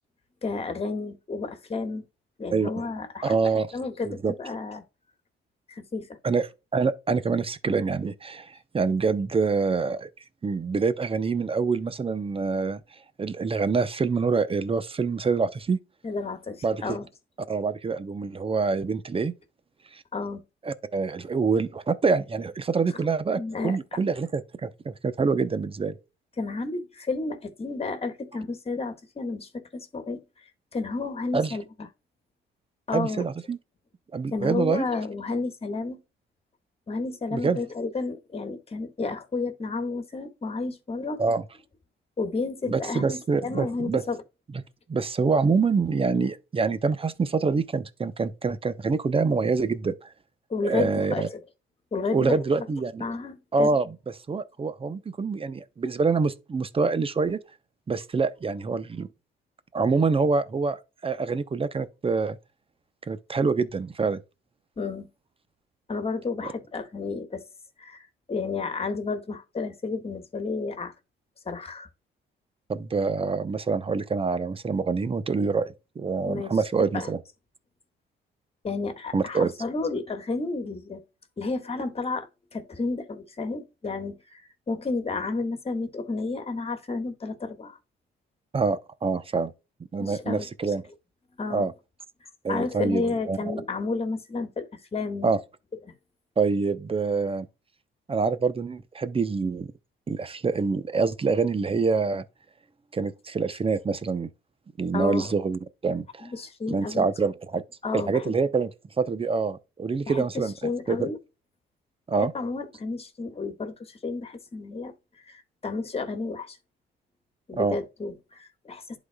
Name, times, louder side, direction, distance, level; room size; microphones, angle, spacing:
voice 1, 0.4-2.0 2.4-4.8 5.7-6.1 16.0-17.1 20.1-20.4 22.9-23.0 23.4-24.0 26.4-30.2 30.7-31.9 32.9-33.3 34.3-36.0 36.9-41.2 42.2-44.2 50.5-51.4 51.9-52.7 53.0-53.7 64.8-65.1 65.9-67.4 67.8-70.9 71.4-71.9 76.3-76.7 76.9-77.1 78.6-81.0 81.4-87.8 90.0-90.7 91.4-91.7 92.5-95.3 95.7-95.9 104.9-105.3 106.2-107.1 107.8-108.4 110.1-111.2 112.1-114.9 115.3-116.6 117.5-119.0, left 3 dB, 30° left, 1.6 m, -32 dB
voice 2, 3.2-3.7 4.0-4.3 6.2-10.1 10.4-12.8 13.2-15.8 16.6-17.0 17.5-19.3 19.9-20.0 20.6-26.0 31.3-31.5 32.9-33.6 34.1-34.8 37.3-37.6 41.2-41.4 42.7-44.0 44.9-50.1 50.6-51.3 52.1-53.0 53.5-53.9 54.3-57.4 57.9-59.1 59.7-62.4 63.1-64.2 66.4-66.5 72.7-77.2 79.1-79.5 88.5-89.5 89.9-90.8 91.5-91.7 92.4-93.5 95.2-95.4 96.4-97.5 98.1-99.7 100.1-102.2 102.9-104.3 104.8-106.3 106.7-107.6 107.9-108.7 109.0-111.1 112.1-112.3 117.6-117.7, right 4 dB, 30° right, 0.7 m, -26 dB
11.0 x 4.0 x 2.3 m
cardioid pair, 90°, 20 cm